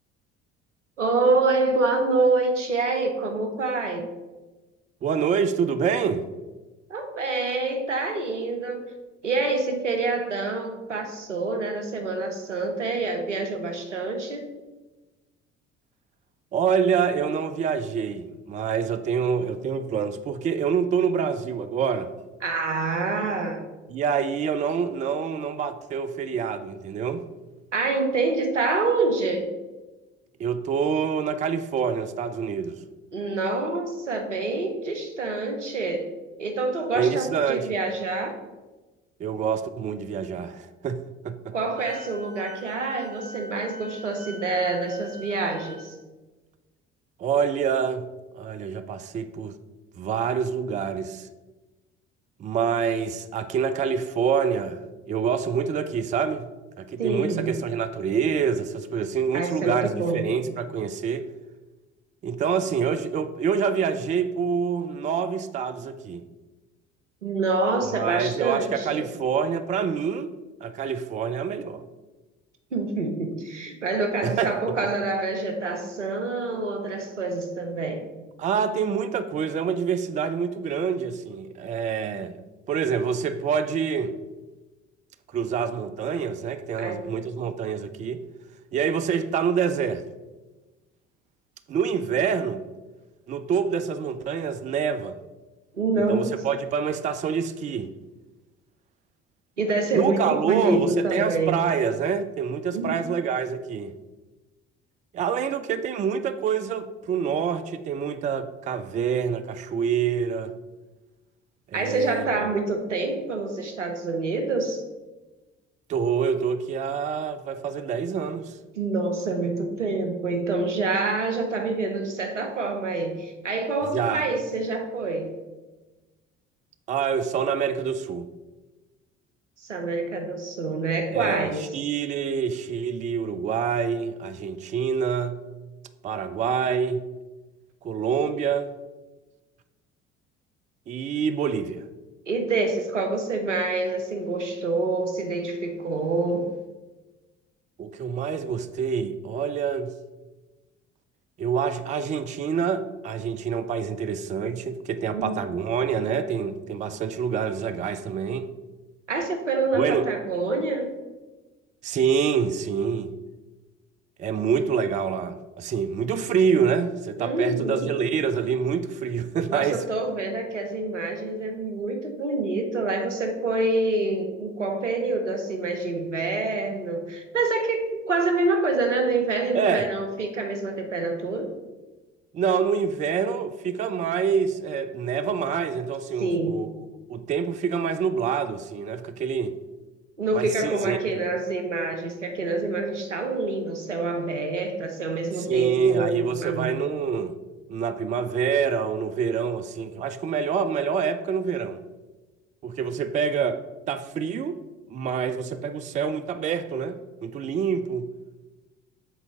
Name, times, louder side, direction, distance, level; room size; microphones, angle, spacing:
voice 1, 1.0-4.1 6.9-8.8 9.2-14.5 22.4-23.7 27.7-29.5 33.1-36.1 36.4-38.4 41.5-45.9 57.0-57.5 59.3-60.3 67.2-69.1 72.7-78.0 86.8-87.0 95.7-96.4 99.6-101.6 102.7-103.0 111.7-114.8 118.8-125.3 129.6-131.7 142.3-146.5 155.1-155.4 159.1-160.9 167.2-168.0 169.5-181.5 185.2-185.3 186.2-186.6 190.2-196.8, right 3 dB, 90° right, 0.6 m, -26 dB
voice 2, 5.0-6.3 16.5-22.1 23.9-27.2 30.4-32.8 36.9-37.7 39.2-41.5 47.2-48.1 48.3-49.5 50.0-51.3 52.4-54.8 55.1-56.5 56.8-61.3 62.2-66.2 67.9-70.3 70.6-71.8 74.2-74.8 78.4-82.4 82.7-84.1 85.3-88.2 88.7-90.0 91.7-92.6 93.3-95.1 96.1-97.9 99.9-103.9 105.1-110.5 111.7-112.3 115.9-118.5 123.9-124.3 126.9-128.3 131.1-135.4 136.0-137.0 137.8-138.7 140.9-141.8 147.8-149.9 151.4-158.5 159.8-160.1 161.8-163.1 164.2-169.8 179.5-179.9 182.3-186.7 187.1-189.5 190.3-191.0 195.4-197.3 197.7-201.8 202.6-204.6 204.9-208.1, right 7 dB, 20° right, 0.3 m, -26 dB
Wind instrument woodwind instrument, 41.8-45.8, left 1 dB, 65° right, 1.4 m, -43 dB
7.1 x 3.9 x 3.5 m
figure-of-eight pair, 55°, 35 cm